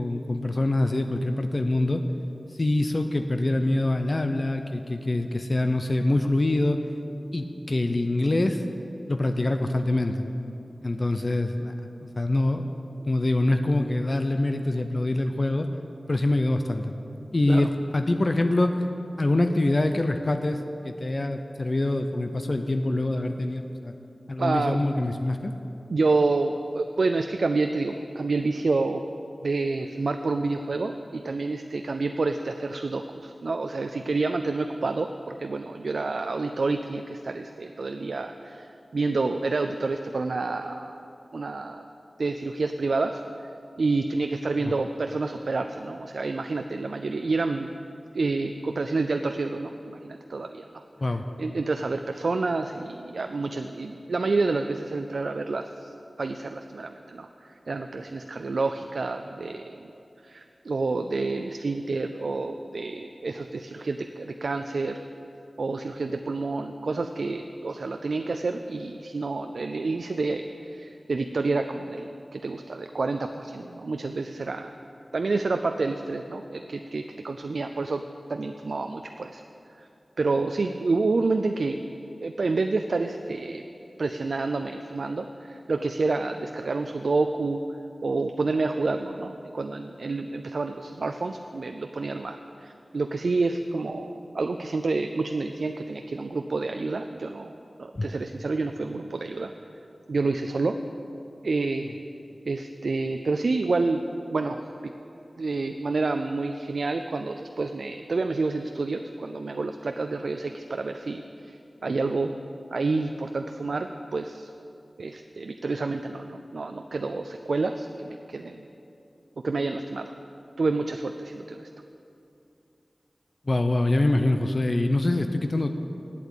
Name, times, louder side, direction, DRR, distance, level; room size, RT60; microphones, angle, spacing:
voice 1, 0.0-2.0 2.5-6.8 7.3-8.6 9.1-10.3 10.8-11.7 12.0-12.7 13.1-15.7 16.1-16.9 17.3-18.7 19.2-20.6 20.8-23.9 24.3-25.5 44.6-44.7 51.0-51.2 98.0-98.1 123.5-125.7, left 2 dB, 45° left, 7 dB, 0.6 m, -25 dB
voice 2, 24.4-24.8 25.9-29.0 29.4-41.0 41.3-41.9 42.2-43.5 43.8-47.7 48.1-50.8 51.4-55.9 56.2-59.9 60.2-65.0 65.6-74.7 75.1-78.0 78.3-79.4 79.8-79.9 80.2-81.8 82.2-83.6 84.0-87.6 88.0-97.5 97.8-99.5 100.1-100.8 101.4-101.9 102.5-104.0 104.3-104.9 105.4-112.4 112.7-114.5 115.0-118.6 119.4-120.1 120.6-121.7, right 3 dB, 85° right, 6 dB, 0.4 m, -28 dB
8.5 x 8.2 x 9.0 m, 2.8 s
wide cardioid pair, 70°, 0 cm